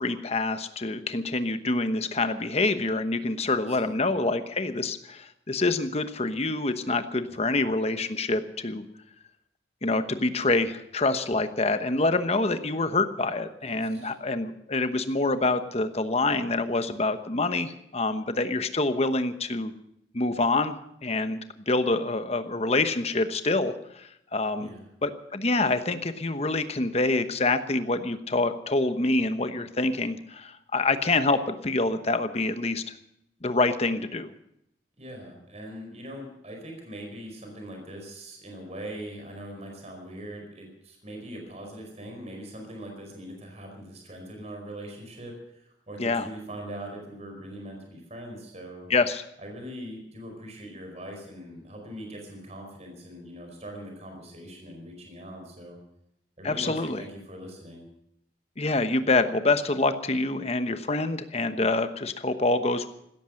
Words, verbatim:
free pass to continue doing this kind of behavior, and you can sort of let them know, like, hey, this this isn't good for you. It's not good for any relationship to, you know, to betray trust like that, and let them know that you were hurt by it, and and, and it was more about the the lying than it was about the money, um, but that you're still willing to move on and build a, a, a relationship still. Um, Yeah. but but yeah, I think if you really convey exactly what you've taught, told me and what you're thinking, I, I can't help but feel that that would be at least the right thing to do. Yeah, and you know, I think maybe something like this, in a way, I know it might sound weird, it's maybe a positive thing. Maybe something like this needed to happen to strengthen our relationship or to Yeah. truly find out if we were really meant to be friends. So Yes. I really do appreciate your advice and helping me get some confidence and, you know, starting the conversation and reaching out. So I really want to say Absolutely. thank you for listening. Yeah, you bet. Well, best of luck to you and your friend, and uh, just hope all goes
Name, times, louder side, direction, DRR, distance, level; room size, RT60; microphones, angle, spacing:
voice 1, 0.0-8.8 9.8-19.7 20.1-21.4 21.7-24.7 25.0-32.9 33.4-34.3 46.0-46.3 48.9-49.2 56.4-57.0 58.6-62.9, left 2 dB, 35° left, 10 dB, 1.1 m, -26 dB
voice 2, 13.6-14.1 24.6-24.8 35.0-48.9 49.4-55.8 56.4-57.8, equal, 35° right, 2 dB, 4.8 m, -41 dB
16.5 x 13.5 x 6.5 m, 0.78 s
head